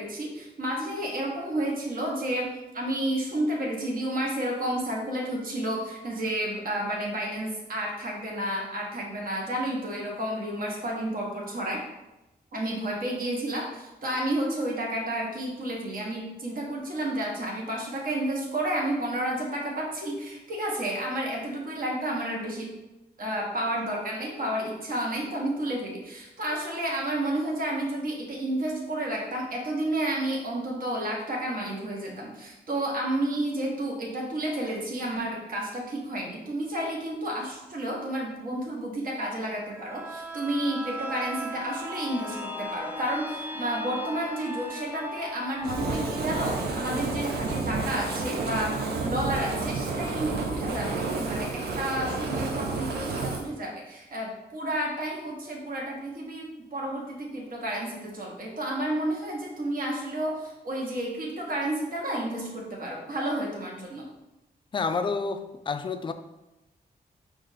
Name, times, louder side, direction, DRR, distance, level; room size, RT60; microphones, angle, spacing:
voice 1, 0.0-11.8 12.5-22.7 23.2-64.1, right 1 dB, 60° right, -2 dB, 1.1 m, -31 dB
sound 1, 39.7-49.2 49.6-49.7, equal, 15° right, 0.7 m, -39 dB
Fire, 45.6-53.5, right 3 dB, 85° right, 0.6 m, -30 dB
voice 2, 64.7-66.1, left 4 dB, 30° left, 9 dB, 0.3 m, -29 dB
5.0 x 2.5 x 4.0 m, 0.99 s
cardioid pair, 90°, 17 cm